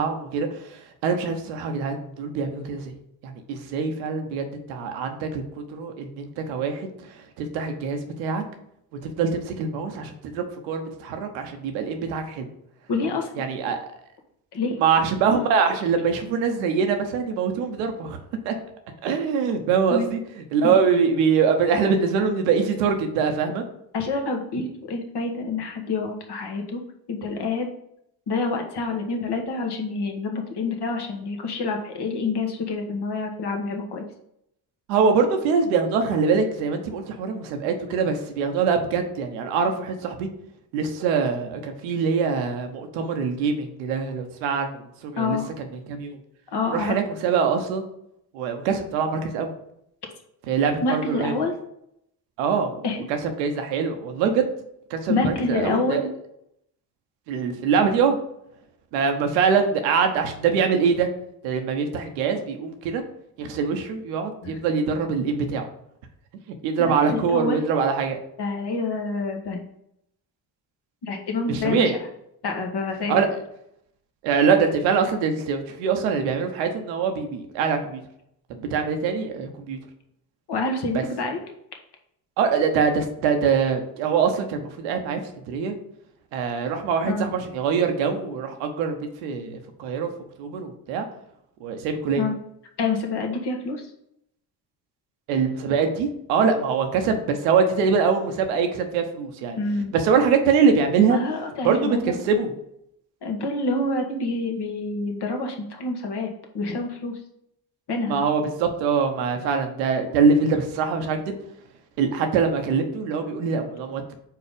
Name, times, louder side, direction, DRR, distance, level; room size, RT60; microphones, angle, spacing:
voice 1, 0.0-2.9 3.2-6.9 7.4-8.4 9.0-12.5 13.4-13.8 14.8-18.2 18.4-18.5 19.0-20.2 20.5-23.6 34.9-40.3 40.7-45.4 45.9-46.2 46.7-47.8 48.3-49.5 50.5-51.3 52.4-52.8 53.1-54.5 54.9-56.0 57.3-58.2 58.9-61.1 61.4-63.0 63.4-65.7 66.6-68.2 71.5-72.0 73.1-73.3 74.2-78.0 78.5-79.8 80.9-81.0 82.4-85.2 85.5-85.7 86.3-90.1 90.4-91.0 91.6-92.2 95.3-99.6 99.9-101.2 101.6-102.5 108.1-111.3 112.0-114.0, right 5 dB, 85° right, 6 dB, 0.9 m, -23 dB
voice 2, 12.9-13.3 14.5-14.8 19.9-20.1 20.6-20.7 23.9-26.8 27.1-27.7 28.3-34.0 45.2-45.5 46.5-47.0 50.8-51.5 52.8-53.0 55.1-56.1 64.4-64.5 66.8-67.6 68.4-69.6 71.0-71.9 72.4-73.2 80.5-81.4 87.0-87.2 92.2-92.3 92.8-93.9 99.6-99.9 101.1-102.2 103.2-107.2 107.9-108.2, left 3 dB, 55° left, 2 dB, 1.4 m, -27 dB
4.7 x 4.1 x 5.0 m, 0.76 s
hypercardioid pair, 45°, 50 cm